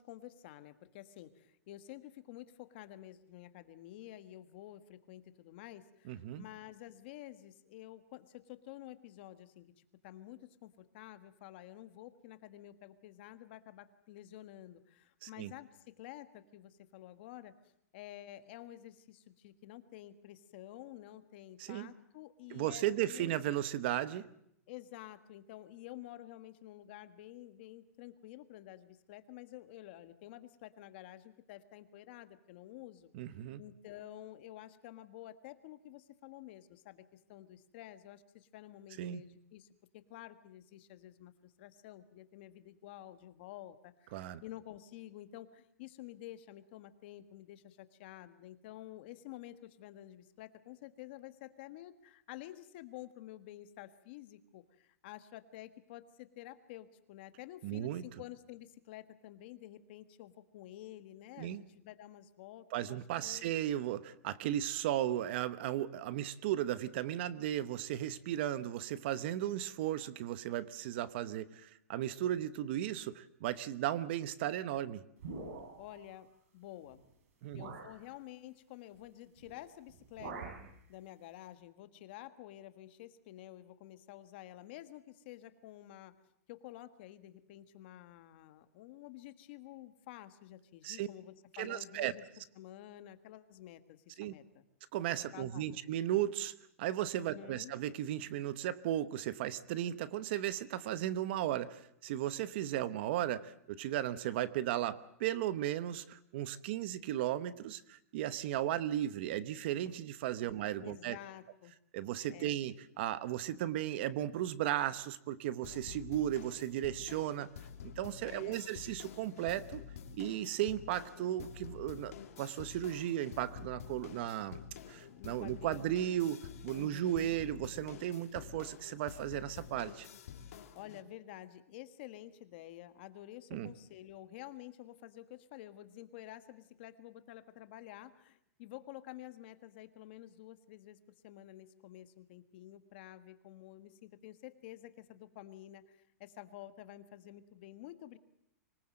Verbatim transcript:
conversar, né, porque, assim, eu sempre fico muito focada mesmo em academia e eu vou, eu frequento e tudo mais, Uhum. mas às vezes eu quan se eu se eu tô num episódio, assim, que, tipo, tá muito desconfortável, eu falo: "Ah, eu não vou porque na academia eu pego pesado e vai acabar lesionando". Mas a Sim. bicicleta, que você falou agora, é é um exercício de que não tem pressão, não tem Sim. impacto e é Você define a lento. velocidade Exato, então e eu moro realmente num lugar bem bem tranquilo para andar de bicicleta, mas eu eu olha, eu tenho uma bicicleta na garagem que deve estar empoeirada, porque eu não uso. Uhum. Então, eu acho que é uma boa até pelo que você falou mesmo, sabe, a questão do estresse, eu acho que se estiver num momento meio Sim. difícil porque claro que existe às vezes uma frustração, queria ter minha vida igual, de volta, e Claro. não consigo, então, isso me deixa me toma tempo, me deixa chateada, então, esse momento que eu estiver andando de bicicleta, com certeza vai ser até meio além de ser bom para o meu bem-estar físico, acho até que pode ser terapêutico, né, até meu filho de cinco Muito. anos tem bicicleta também, de repente eu vou com ele, né, a gente Sim. vai dar umas voltas, Faz eu um acho que não passeio, vo aquele sol, é a a o a mistura da vitamina D, você respirando, você fazendo um esforço que você vai precisar fazer, a mistura de tudo isso vai te dar um bem-estar enorme. Olha, boa. Eu vou Hum. realmente come eu vou de tirar essa bicicleta da minha garagem, vou tirar a poeira, vou encher esse pneu e vou começar a usar ela, mesmo que seja com uma que eu coloque aí, de repente, uma um objetivo fácil de atingir, Sim, como você falou, pequenas duas vezes por metas. semana, aquelas metas, isso, a Sim, meta. você começa Tá com bom. vinte minutos, aí você vai começar a Uhum. ver que vinte minutos é pouco, você faz trinta, quando você vê, você tá fazendo uma hora. Se você fizer uma hora, eu te garanto, você vai pedalar pelo menos uns quinze quilômetros e, assim, ao ar livre, é diferente de fazer uma ergométrica, Exato. eh, você É. tem a você também é bom para os braços, porque você segura e você direciona, então você é um exercício completo e sem impacto que vo na com a sua cirurgia, impacto na colu na na No no quadril. quadril, no joelho, você não tem muita força que você vai fazer nessa parte. Olha, verdade, excelente ideia, adorei o seu Hum. conselho, eu realmente eu vou fazer o que eu te falei, eu vou desempoeirar essa bicicleta e vou botar ela para trabalhar, e vou colocar minhas metas aí pelo menos duas, três vezes por semana nesse começo, um tempinho, pra ver como eu me sinto, eu tenho certeza que essa dopamina, essa volta vai me fazer muito bem, muito obri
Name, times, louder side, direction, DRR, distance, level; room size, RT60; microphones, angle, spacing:
voice 1, 0.0-17.5 17.9-23.4 24.7-33.1 33.6-39.7 39.9-63.5 75.8-76.3 76.5-77.0 77.5-80.6 80.9-86.1 86.5-92.2 92.5-94.6 95.3-95.8 97.2-97.7 110.4-110.5 110.8-111.7 112.3-112.6 118.2-118.7 125.1-125.9 126.7-127.3 130.7-148.2, left 14 dB, 40° left, 11 dB, 1.5 m, -51 dB
voice 2, 6.1-6.4 15.2-15.5 21.6-21.9 22.5-24.3 33.1-33.6 39.0-39.2 44.1-44.4 57.6-58.0 61.4-61.6 62.7-75.0 77.4-77.7 90.8-91.1 91.6-92.1 94.2-94.3 94.9-111.2 111.9-117.5 118.0-119.8 120.1-124.6 124.9-130.1 133.5-133.7, right 12 dB, 45° right, 16 dB, 1.0 m, -35 dB
sound 1, 75.2-76.0 76.9-77.0 77.5-78.0 79.4-79.6 79.9-80.7, right 3 dB, 65° right, 6.0 m, -45 dB
sound 2, 115.6-131.0, left 8 dB, 65° left, 2.7 m, -49 dB
25.5 x 18.5 x 7.7 m, 0.74 s
supercardioid pair, 165°, 8 cm